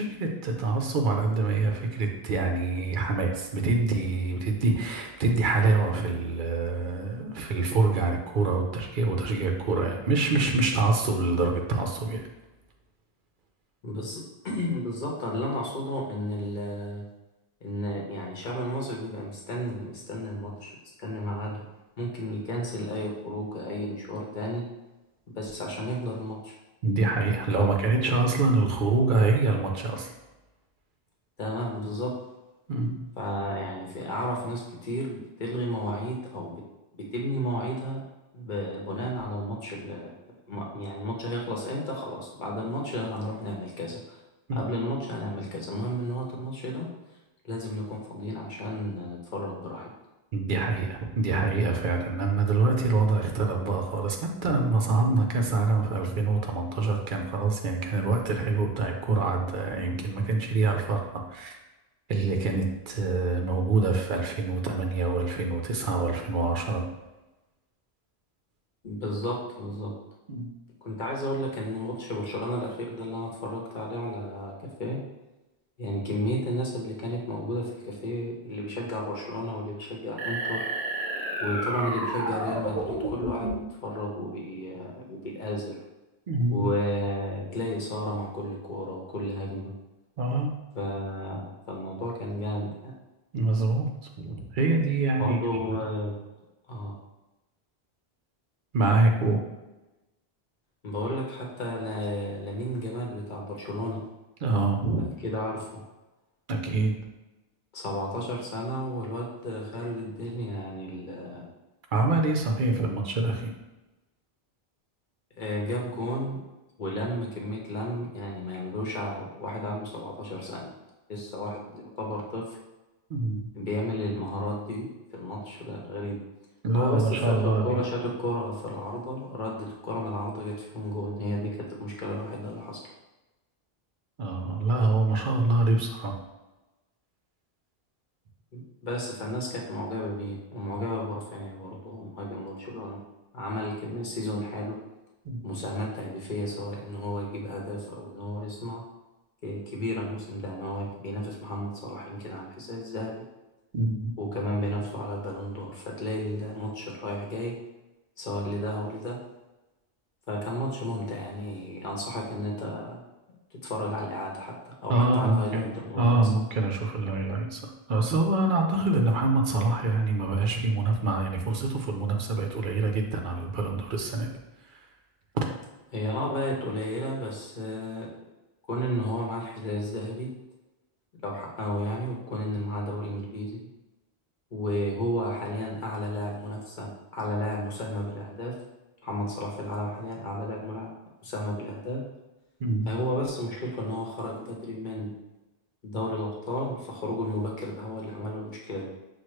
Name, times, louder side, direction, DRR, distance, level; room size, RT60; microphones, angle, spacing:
voice 1, 0.0-12.2 26.8-30.1 32.7-33.0 44.5-44.6 50.3-61.6 62.1-66.8 70.3-70.5 86.3-86.7 90.2-90.6 93.3-93.9 94.2-95.4 98.7-99.4 104.4-105.0 106.5-106.9 111.9-113.5 123.1-123.5 126.6-127.8 134.2-136.2 145.2-145.4 153.7-154.1 164.9-167.6 167.9-174.3 174.7-174.8 175.3-175.4 192.6-192.9, right 3 dB, 55° right, 3 dB, 0.7 m, -25 dB
voice 2, 13.8-17.0 17.6-21.6 22.0-24.6 25.3-26.5 27.6-27.9 31.4-32.2 33.2-36.5 36.9-38.0 38.3-40.1 40.5-44.2 44.5-46.9 47.4-49.9 68.8-69.9 70.8-75.0 75.8-80.6 81.4-85.8 86.5-89.7 90.7-92.9 95.2-96.2 96.7-96.9 100.8-104.0 105.0-105.7 107.7-111.5 112.6-112.9 115.4-116.4 116.8-120.8 121.1-122.6 123.5-126.2 126.7-132.8 138.5-143.0 143.3-144.8 145.4-148.8 149.4-153.1 154.2-157.5 158.2-159.2 160.3-163.0 163.6-166.3 175.9-178.1 178.7-180.3 181.2-183.6 184.5-188.5 189.0-191.0 191.2-192.0 192.9-195.2 195.8-198.9, left 1 dB, 50° left, -2 dB, 0.9 m, -33 dB
sound 1, 80.2-83.7, right 1 dB, 35° right, 1.0 m, -31 dB
6.1 x 2.2 x 3.1 m, 1.0 s
omnidirectional pair, 1.1 m